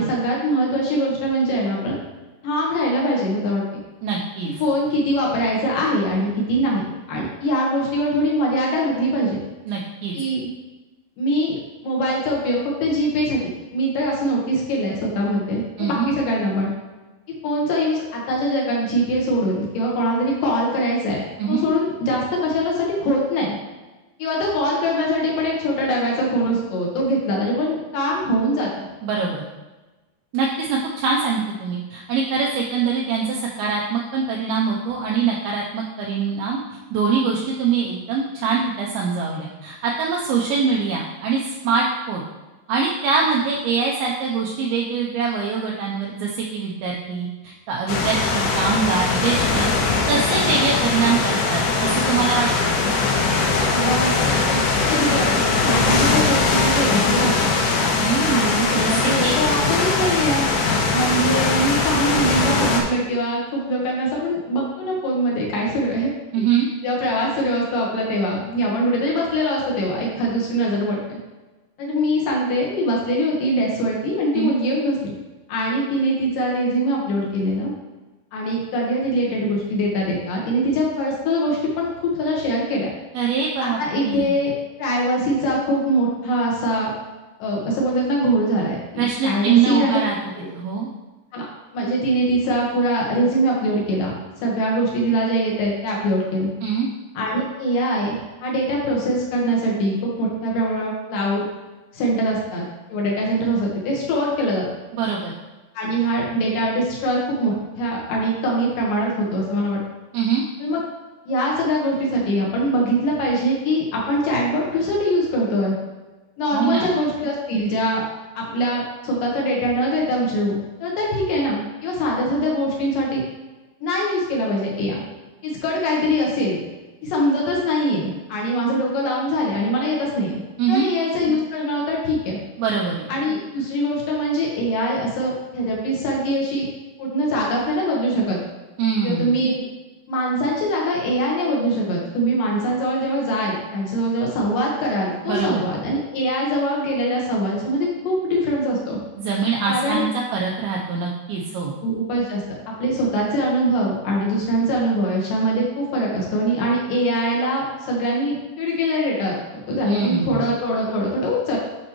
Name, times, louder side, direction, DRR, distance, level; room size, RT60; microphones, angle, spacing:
voice 1, 0.0-2.0 2.4-3.8 4.4-9.4 10.1-10.5 11.2-13.4 13.7-16.7 17.4-21.2 21.5-23.6 24.2-28.9 53.7-54.6 54.8-57.5 58.3-60.5 60.9-66.1 66.8-71.2 71.8-75.1 75.5-77.7 78.3-82.9 83.6-84.5 84.8-86.9 87.4-90.0 90.3-90.5 91.3-91.5 91.7-96.5 97.1-101.4 101.9-104.7 105.7-109.8 110.6-110.8 111.3-115.7 116.4-118.0 118.4-123.2 123.8-125.0 125.4-126.6 127.0-130.3 130.7-132.4 133.1-136.7 137.0-138.4 139.0-139.6 140.1-149.0 149.7-150.1 151.8-152.4 152.8-161.6, equal, 65° left, -3 dB, 2.5 m, -22 dB
voice 2, 4.0-4.5 9.7-10.2 15.8-16.1 21.4-21.6 29.0-29.4 30.3-36.6 36.9-42.2 42.7-52.8 58.0-59.4 66.3-66.7 74.3-74.6 83.1-84.3 89.0-90.2 90.5-90.9 96.6-96.9 104.9-105.3 110.1-110.4 116.5-116.9 130.6-130.9 132.6-133.1 138.8-139.3 145.3-145.6 149.2-151.8 159.9-160.5, right 5 dB, 85° right, -2 dB, 2.2 m, -23 dB
Wellen am Meer, 47.9-62.8, left 4 dB, 85° left, 2.9 m, -20 dB
8.8 x 5.3 x 3.0 m, 1.2 s
omnidirectional pair, 5.0 m